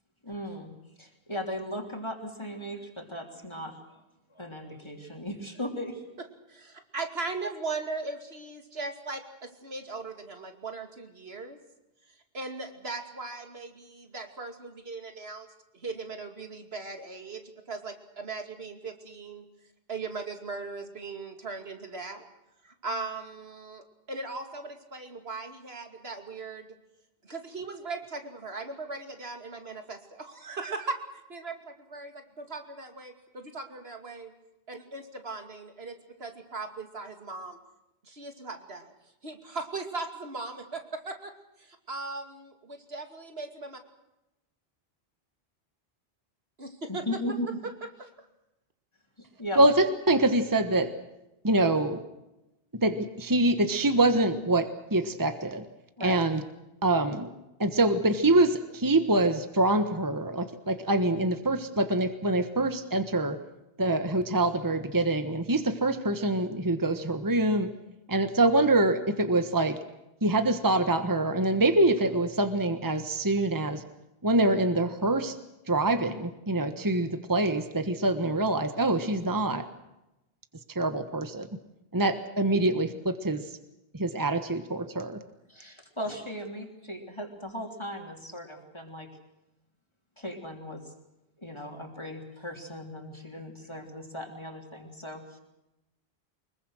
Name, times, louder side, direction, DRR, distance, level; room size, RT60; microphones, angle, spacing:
voice 1, 0.2-0.7 1.0-3.7 4.3-6.0 46.9-47.6 49.2-49.6 56.0-56.2 85.5-89.1 90.2-90.8 91.4-95.2, left 1 dB, 25° left, 2 dB, 3.4 m, -37 dB
voice 2, 6.5-11.6 12.3-15.5 15.7-19.4 19.9-22.3 22.6-26.7 27.2-31.0 31.3-34.3 34.7-37.6 38.1-38.9 39.2-41.3 41.9-43.8 46.6-47.0 47.6-48.1, right 3 dB, 75° right, 6 dB, 2.8 m, -38 dB
voice 3, 49.5-50.9 51.4-52.0 52.8-55.6 56.0-56.4 56.8-57.3 57.6-63.4 63.8-67.7 68.1-69.8 70.2-73.8 74.2-75.3 75.7-79.6 80.7-81.5 81.9-83.4 84.0-85.2, right 2 dB, 20° right, 9 dB, 1.3 m, -25 dB
25.0 x 22.0 x 6.4 m, 0.92 s
omnidirectional pair, 1.1 m